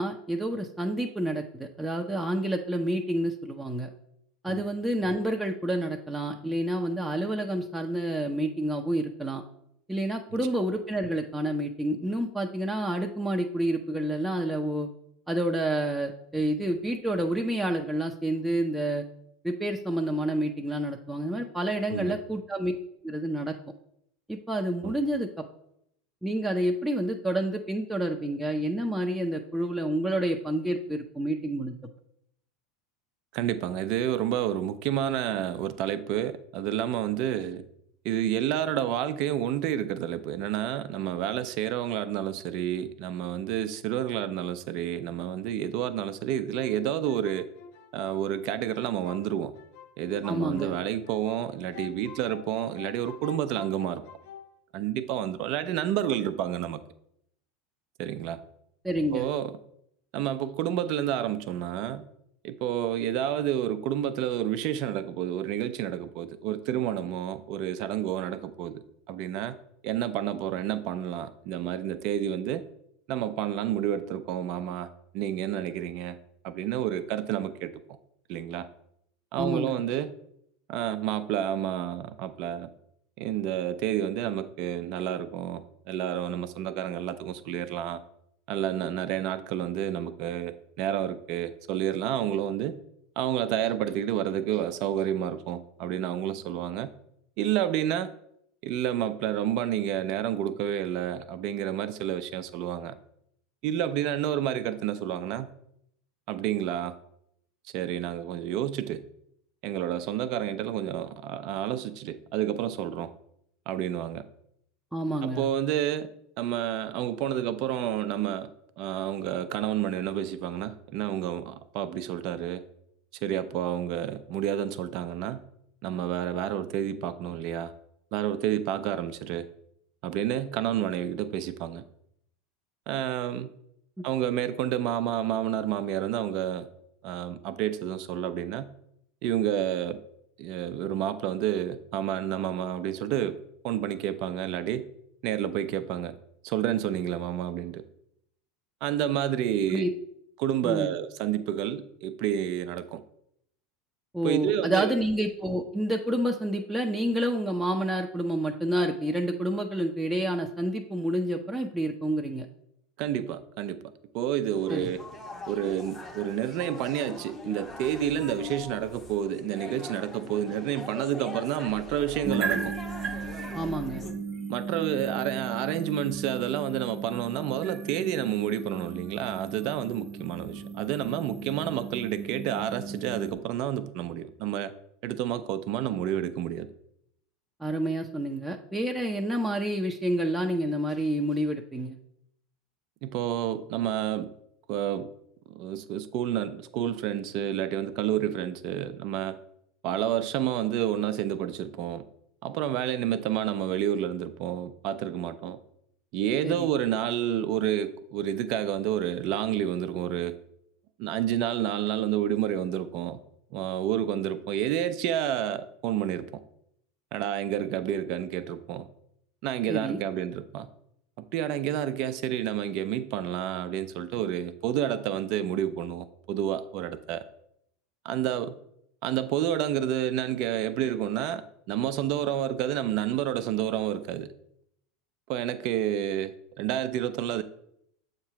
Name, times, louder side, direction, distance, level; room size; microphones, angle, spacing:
voice 1, 0.0-3.9 4.4-9.4 9.9-14.9 15.3-19.0 19.4-22.7 23.0-23.5 24.3-25.3 26.2-31.8 50.2-50.7 58.8-59.3 79.4-79.7 114.9-115.5 134.0-134.1 149.7-149.9 150.6-150.9 154.1-162.5 164.7-164.9 173.5-174.0 187.6-192.0 206.4-206.7 219.7-220.0, right 1 dB, 5° right, 0.6 m, -29 dB
voice 2, 33.3-37.6 38.0-47.5 47.9-49.5 50.0-54.0 54.7-56.8 58.0-58.4 59.1-59.6 60.1-62.0 62.4-69.6 69.8-72.6 73.1-74.9 75.1-76.2 76.4-77.8 78.3-78.7 79.3-80.1 80.7-82.7 83.2-88.0 88.5-92.8 93.2-96.9 97.4-98.1 98.6-103.0 103.6-105.5 106.3-107.0 107.7-109.0 109.6-113.1 113.7-114.3 115.2-116.1 116.4-118.5 118.8-122.6 123.2-125.4 125.8-127.7 128.1-129.5 130.0-131.8 132.9-133.5 134.0-136.7 137.0-138.7 139.2-140.0 140.4-143.4 143.6-144.9 145.2-146.1 146.4-147.8 148.8-149.9 150.4-153.0 154.2-154.9 163.0-163.8 164.1-165.0 165.5-172.7 174.5-184.7 185.0-186.7 193.0-194.3 194.7-195.1 195.5-199.4 199.8-202.1 202.4-205.6 206.1-210.4 211.0-213.2 213.5-216.4 217.1-218.9 219.4-220.7 221.2-227.2 228.0-228.5 229.0-234.3 235.3-237.4, right 11 dB, 60° right, 0.5 m, -29 dB
sound 1, 46.6-51.4 51.7-54.5, left 7 dB, 70° left, 0.6 m, -48 dB
sound 2, 164.5-174.1, left 2 dB, 30° left, 1.1 m, -42 dB
sound 3, 172.2-183.3, right 5 dB, 40° right, 0.8 m, -36 dB
7.1 x 2.9 x 5.7 m
hypercardioid pair, 100°, 0 cm